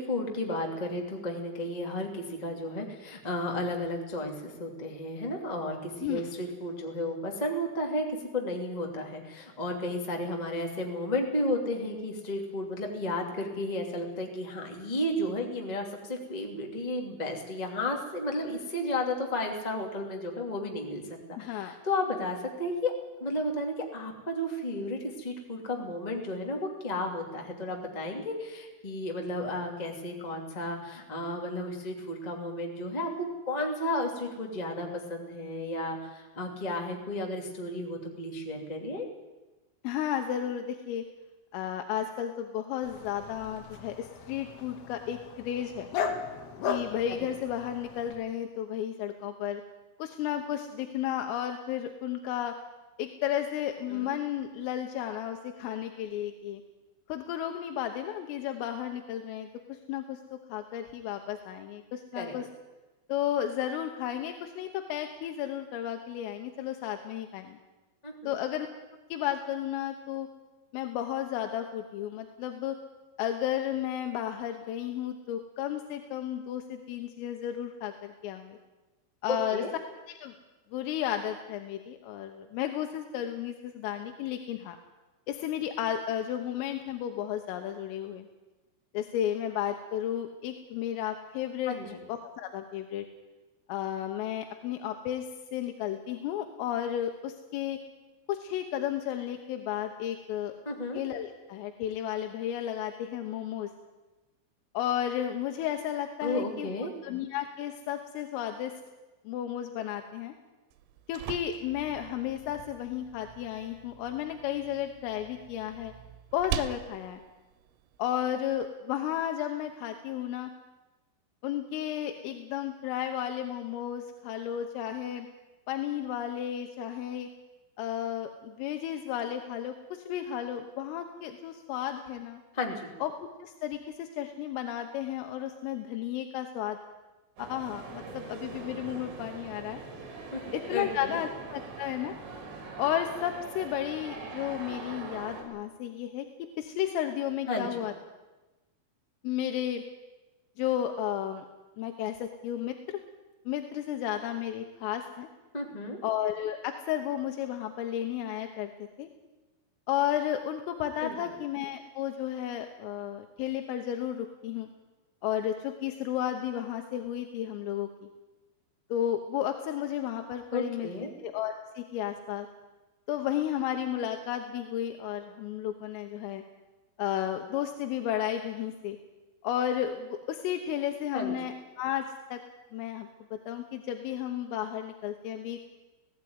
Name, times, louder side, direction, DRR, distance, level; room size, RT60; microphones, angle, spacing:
voice 1, 0.0-22.9 23.2-33.1 33.5-39.0 53.9-54.1 62.1-62.3 68.0-68.3 79.3-79.7 91.6-92.0 100.6-101.0 106.2-106.9 132.5-132.9 140.3-140.4 140.7-141.2 147.5-147.7 155.5-156.0 161.0-161.1 170.5-171.1 181.1-181.3, left 1 dB, 25° left, 2 dB, 0.9 m, -33 dB
voice 2, 21.4-21.8 39.8-41.0 41.5-45.9 46.7-49.6 50.0-52.6 53.0-56.6 57.1-62.5 63.1-67.6 68.3-68.7 69.1-70.3 70.7-72.8 73.2-78.6 79.2-79.6 80.2-80.3 80.7-84.8 85.3-88.3 88.9-93.1 93.7-95.3 95.5-97.8 98.3-100.5 100.9-103.7 104.8-108.8 109.3-110.4 111.1-115.9 116.3-117.2 118.0-120.5 121.4-125.3 125.7-127.3 127.8-132.4 133.0-133.1 133.4-136.8 137.4-139.8 140.5-142.1 142.8-146.3 146.6-147.9 149.2-149.8 150.6-151.5 151.8-153.0 153.5-155.3 156.0-158.7 159.0-159.1 159.9-164.7 165.2-167.9 168.9-170.9 171.2-172.5 173.1-176.4 177.0-179.0 179.4-182.4 182.7-185.6, left 11 dB, 85° left, 5 dB, 3.7 m, -33 dB
Dog, 42.8-48.2, left 6 dB, 60° left, 3.0 m, -37 dB
sound 1, 110.7-118.7, right 11 dB, 85° right, 3.5 m, -42 dB
sound 2, 137.4-145.4, right 3 dB, 60° right, 5.5 m, -42 dB
17.0 x 16.5 x 9.6 m, 1.1 s
omnidirectional pair, 5.8 m